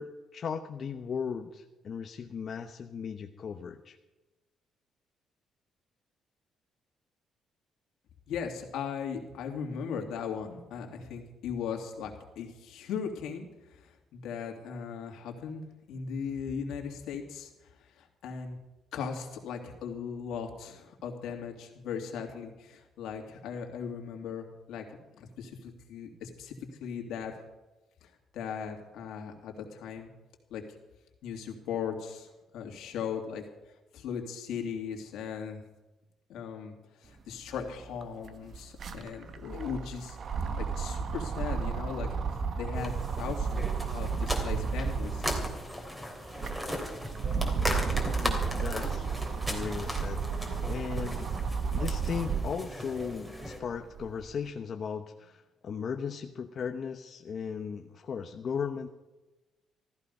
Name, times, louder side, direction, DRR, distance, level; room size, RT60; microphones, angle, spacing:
voice 1, 0.0-4.0 48.2-49.1 49.5-50.2 50.7-58.9, left 6 dB, 50° left, 5 dB, 0.9 m, -37 dB
voice 2, 8.3-18.6 18.9-24.8 25.2-26.5 26.8-27.3 28.0-30.1 30.5-30.6 31.2-33.4 33.9-35.6 36.3-40.2 40.6-42.1 42.6-45.3, left 7 dB, 85° left, 2 dB, 2.7 m, -38 dB
sound 1, 37.5-37.6 37.8-45.6 46.1-52.6 53.1-54.3, right 5 dB, 50° right, 1.1 m, -33 dB
sound 2, 42.7-53.6, equal, 10° right, 3.1 m, -37 dB
14.5 x 14.0 x 5.5 m, 1.1 s
cardioid pair, 110°, 0 cm